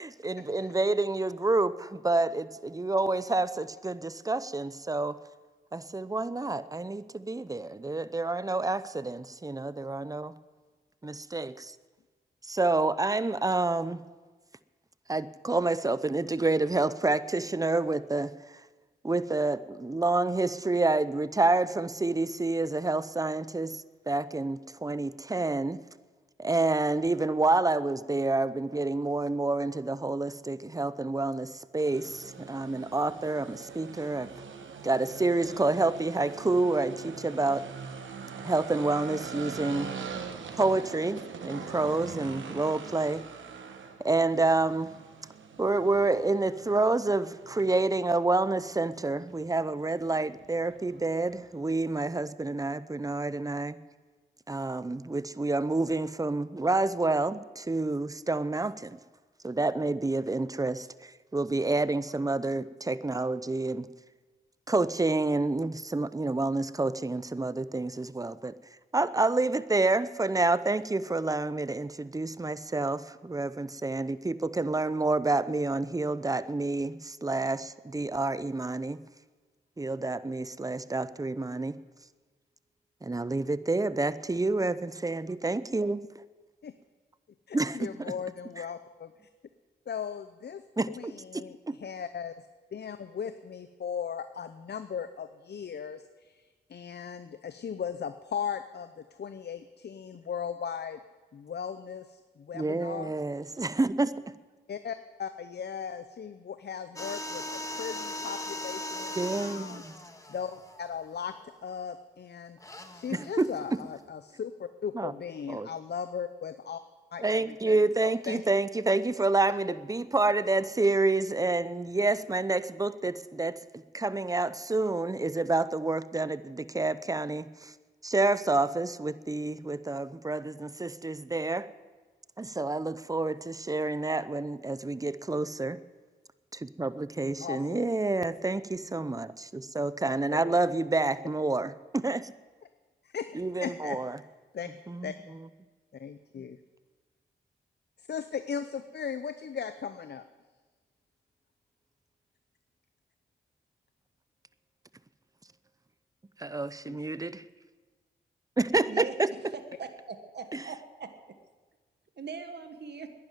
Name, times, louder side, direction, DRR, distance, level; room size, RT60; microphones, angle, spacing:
voice 1, 0.2-5.2 5.7-10.3 11.0-11.8 12.4-14.0 15.1-18.3 19.0-25.8 26.4-34.3 34.8-37.6 38.4-39.9 40.6-43.2 44.0-44.9 45.6-53.8 54.5-59.0 59.4-63.9 64.7-68.5 68.9-79.0 79.8-81.8 83.0-86.0 87.5-88.1 88.6-88.7 90.8-91.8 102.5-104.3 109.2-109.9 113.1-113.8 114.9-115.1 115.5-115.7 117.2-127.7 128.0-131.7 132.4-135.8 136.5-142.3 143.3-144.2 144.9-145.1 156.4-157.4 158.6-159.3 160.5-160.6, right 2 dB, 20° right, 16 dB, 0.7 m, -28 dB
sound 1, 31.8-51.7, right 5 dB, 80° right, 1.2 m, -43 dB
voice 2, 87.5-89.1 89.9-92.3 92.7-101.0 101.3-103.1 104.7-109.8 110.3-111.3 111.6-112.6 112.9-116.8 117.1-118.4 137.4-137.9 140.3-140.6 143.0-143.3 143.6-144.0 144.5-144.7 145.0-145.1 145.9-146.6 148.0-150.2 156.8-157.0, left 7 dB, 60° left, 11 dB, 0.7 m, -37 dB
sound 2, 107.0-111.5 112.6-114.0, left 1 dB, 15° left, 1.7 m, -39 dB
voice 3, 159.8-161.1 162.2-163.1, right 5 dB, 60° right, 7 dB, 1.4 m, -40 dB
11.0 x 10.5 x 9.4 m, 1.4 s
cardioid pair, 45°, 20 cm